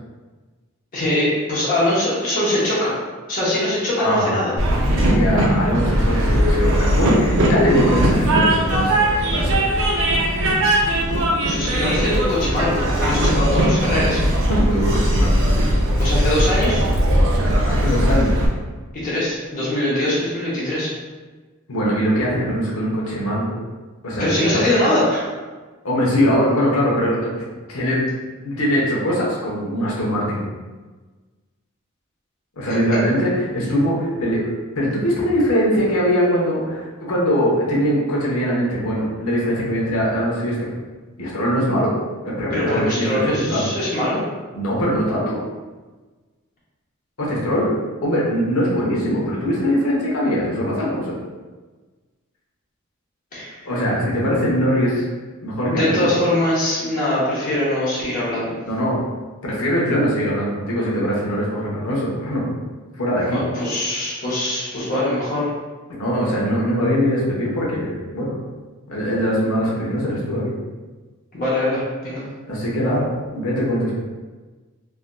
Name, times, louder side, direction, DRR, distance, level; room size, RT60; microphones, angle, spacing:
voice 1, 0.9-2.9 3.3-4.5 11.4-12.7 13.0-14.2 16.0-16.8 18.9-20.9 24.2-25.2 32.7-32.8 42.5-44.2 53.3-53.7 55.7-58.6 63.3-65.5 71.3-72.3, left 1 dB, 40° left, -8 dB, 0.9 m, -22 dB
voice 2, 4.0-9.6 14.5-15.6 17.7-18.4 21.7-23.5 24.0-24.6 25.8-27.3 27.7-28.1 28.4-30.4 32.6-40.7 41.2-41.9 42.2-43.7 44.5-45.4 47.2-47.7 48.0-51.1 53.6-55.1 55.4-56.2 58.7-59.0 59.4-62.4 62.9-63.4 65.9-68.3 68.9-70.5 72.5-73.9, equal, 90° left, -5 dB, 0.9 m, -21 dB
Train, 4.6-18.5, equal, 60° right, 0.5 m, -19 dB
3.3 x 2.5 x 2.2 m, 1.3 s
head